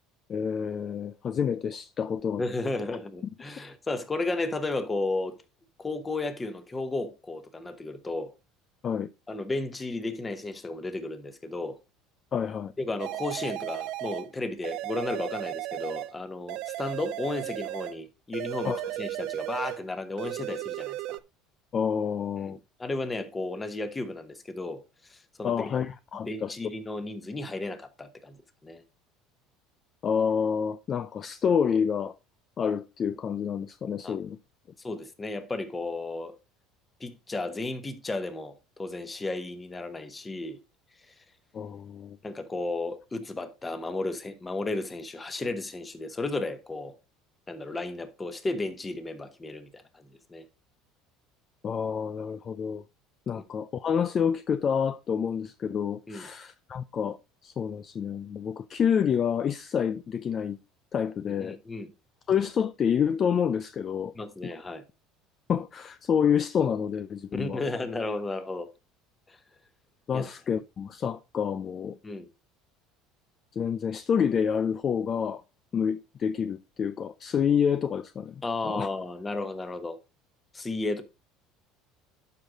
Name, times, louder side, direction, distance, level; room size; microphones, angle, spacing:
voice 1, 0.3-2.4 8.8-9.1 12.3-12.7 18.6-18.8 21.7-22.6 25.4-26.6 30.0-32.2 32.6-34.4 41.5-42.2 51.6-52.8 53.3-57.2 57.4-60.6 60.9-61.6 62.3-64.1 65.5-67.6 70.1-72.0 73.6-75.4 75.7-78.3 78.6-78.9, left 7 dB, 35° left, 0.4 m, -28 dB
voice 2, 2.4-5.4 5.8-8.3 9.3-11.8 12.8-21.2 22.5-25.7 26.3-28.8 34.0-34.2 34.8-36.4 37.0-40.6 42.2-46.9 47.5-50.5 56.1-56.3 61.4-61.9 64.1-64.8 67.3-68.7 69.3-69.4 70.1-70.2 72.0-72.3 78.4-80.0 80.5-81.0, left 2 dB, 15° left, 1.2 m, -34 dB
sound 1, 13.0-14.3 14.6-16.2 16.5-18.0 18.3-19.8 20.2-21.2, right 16 dB, 60° right, 0.4 m, -35 dB
11.5 x 4.8 x 3.8 m
supercardioid pair, 125°, 0 cm